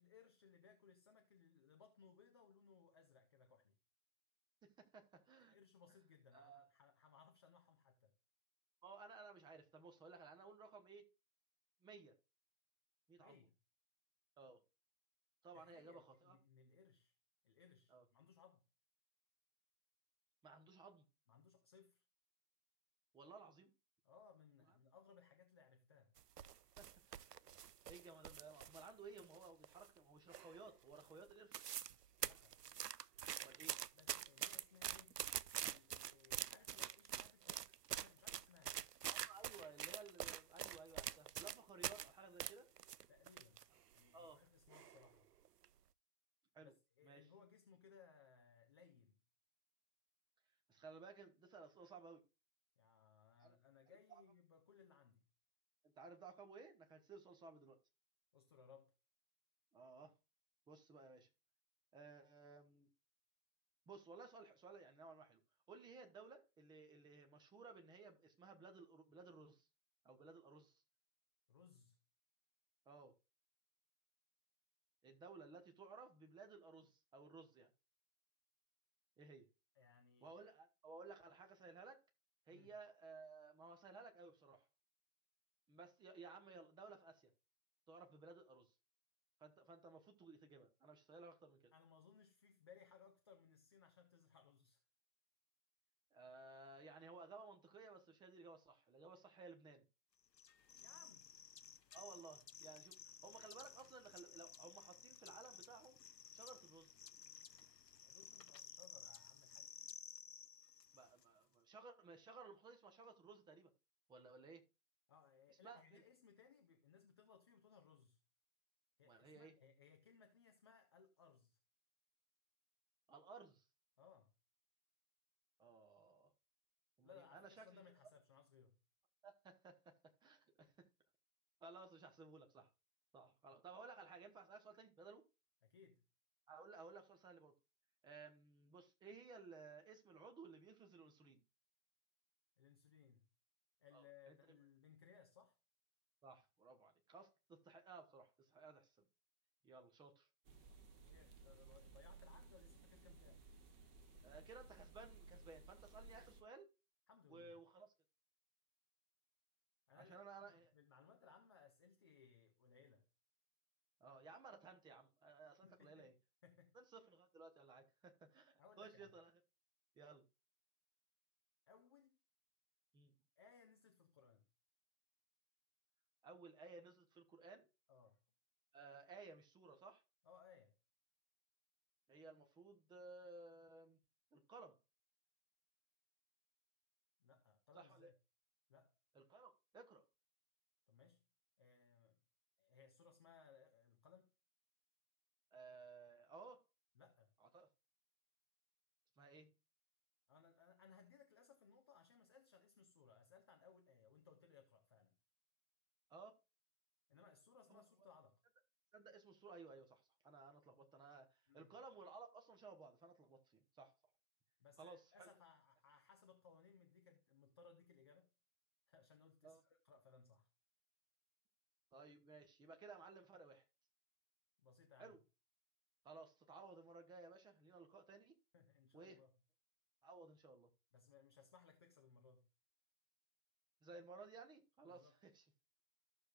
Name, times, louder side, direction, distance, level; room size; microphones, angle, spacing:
voice 1, 0.0-3.8 5.4-8.1 13.2-13.6 15.5-17.1 17.4-18.6 21.3-22.1 24.0-26.1 32.2-32.6 33.9-35.2 35.6-38.8 43.1-43.6 43.9-45.3 46.6-49.2 52.8-55.2 58.3-58.9 71.5-72.0 79.7-80.3 82.5-82.7 91.7-94.8 100.8-101.3 108.0-109.7 115.1-118.2 119.0-121.6 124.0-124.3 127.0-128.7 135.6-136.0 142.6-143.3 143.8-145.6 151.0-153.5 157.1-157.6 159.9-163.1 165.6-166.1 166.4-166.8 168.6-169.1 171.7-172.2 173.4-174.5 177.9-178.2 180.2-180.7 187.2-188.1 188.7-188.9 190.9-191.3 191.6-192.2 192.6-194.3 196.9-197.3 200.3-205.2 207.1-208.4 211.5-211.7 214.6-218.3 218.9-220.5 224.6-225.2 228.5-229.3 230.9-232.5 234.8-235.2, left 6 dB, 15° left, 0.5 m, -66 dB
voice 2, 4.6-5.6 6.3-6.7 8.8-11.1 11.8-12.2 13.1-13.4 14.4-14.6 15.4-16.4 17.9-18.0 20.4-21.1 23.1-23.7 26.8-27.3 27.9-31.6 33.4-33.8 39.1-42.7 44.1-44.4 46.5-46.7 47.0-47.3 50.7-52.2 53.4-53.5 53.9-54.0 55.8-57.8 59.7-60.1 60.7-61.3 61.9-62.9 63.9-65.4 65.7-69.7 70.0-70.8 72.9-73.1 75.0-77.7 79.2-79.5 80.2-82.0 82.5-84.6 85.7-87.3 87.9-88.7 89.4-91.7 96.1-99.9 101.9-106.0 106.3-106.9 110.9-113.7 114.1-114.6 115.5-116.1 119.0-119.5 123.1-123.7 125.6-126.3 127.0-127.8 129.2-130.9 131.6-132.7 133.1-135.2 136.5-137.5 138.0-141.4 143.9-144.4 146.2-149.1 149.6-150.3 154.2-156.7 157.3-157.9 160.0-160.7 164.0-166.1 166.7-169.3 170.0-170.2 172.9-173.1 176.2-177.7 178.7-180.0 182.1-184.0 184.3-184.8 187.7-188.1 189.1-190.0 195.5-196.6 197.4-197.7 199.2-199.5 206.1-206.4 207.7-207.8 208.9-213.9 214.8-215.3 219.4-219.6 221.9-223.6 225.0-225.2 226.0-228.3 228.9-229.2 230.0-230.7 233.8-235.4, right 4 dB, 10° right, 0.9 m, -58 dB
sound 1, 26.2-28.9 29.2-30.0 30.3-30.7 31.0-31.1 31.3-31.9 32.2-42.1 42.4-43.6 44.0-44.1 44.7-45.0 45.4-45.6, right 10 dB, 75° right, 0.5 m, -45 dB
sound 2, 100.3-111.2, left 7 dB, 85° left, 0.6 m, -58 dB
sound 3, 150.4-156.4, right 3 dB, 25° right, 1.8 m, -60 dB
14.0 x 6.7 x 2.3 m
figure-of-eight pair, 115°, 48 cm